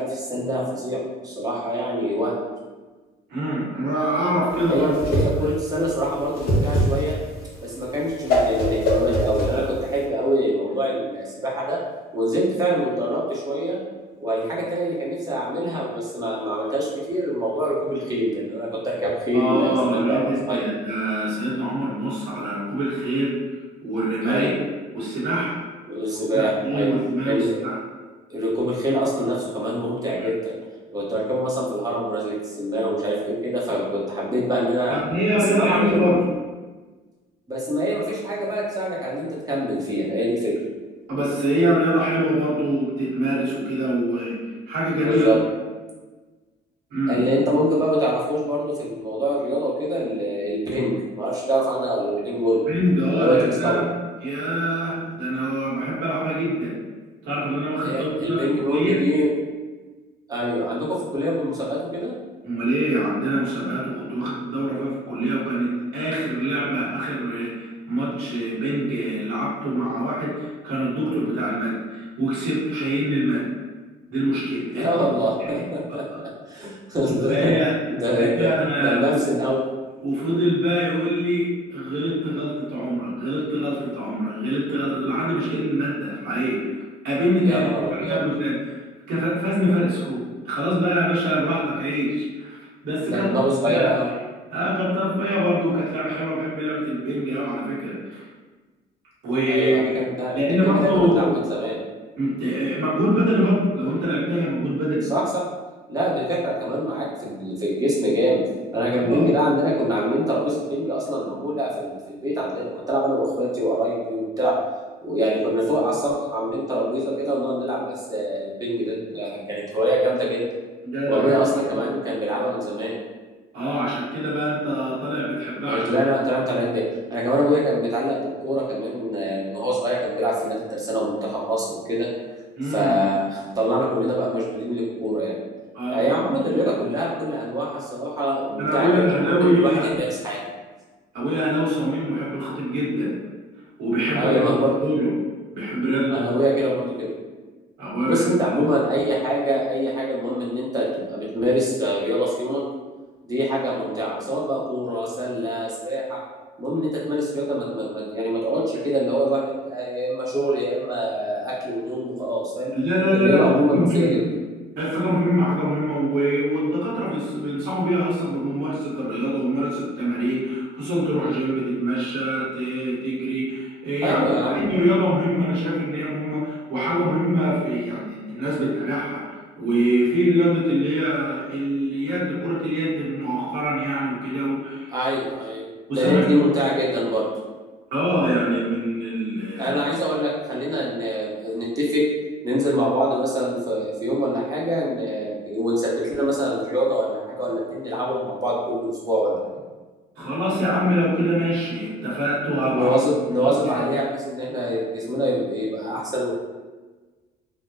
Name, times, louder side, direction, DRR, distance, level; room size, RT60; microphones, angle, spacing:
voice 1, 0.0-2.3 4.7-7.1 7.6-11.8 12.1-13.8 14.2-20.6 24.2-24.6 25.9-26.9 27.2-27.6 28.3-30.6 30.9-35.0 35.5-36.1 37.5-40.5 44.9-45.4 47.1-52.6 53.1-53.8 57.8-59.3 60.3-62.1 74.7-77.5 77.9-79.6 87.4-88.2 93.0-94.1 99.5-101.8 105.1-105.2 105.9-108.4 108.7-114.5 115.0-120.4 121.1-122.9 125.6-126.8 127.1-132.1 132.6-135.4 135.9-140.4 144.1-144.7 146.1-147.1 148.1-152.6 153.2-156.2 156.6-162.7 163.1-164.2 174.0-174.7 184.9-185.6 185.9-187.3 189.6-192.1 192.4-199.4 202.7-206.3, equal, 20° right, -5 dB, 0.9 m, -24 dB
voice 2, 3.3-5.5 19.3-23.3 23.8-24.5 24.9-25.6 26.3-27.7 30.2-30.3 34.9-36.2 41.1-45.3 46.9-47.2 52.7-53.9 54.2-56.7 57.2-59.0 62.4-73.4 74.1-74.8 75.4-75.5 76.6-76.7 77.3-77.7 78.2-79.2 80.0-88.8 89.1-93.3 93.7-93.9 94.5-98.3 99.2-100.0 100.3-101.3 102.2-105.1 109.0-109.3 120.8-121.3 123.5-125.9 132.6-133.0 135.7-136.6 138.6-139.9 141.1-143.1 143.8-144.5 144.8-145.1 145.5-146.5 147.8-148.3 162.7-164.2 164.8-185.0 185.9-186.3 187.9-189.8 200.2-203.0 203.4-203.5, equal, 85° right, -8 dB, 1.4 m, -24 dB
Whoosh swoosh swish, 4.5-10.0, equal, 65° left, 1.2 m, -23 dB
3.5 x 2.2 x 2.7 m, 1.3 s
cardioid pair, 110°, 17 cm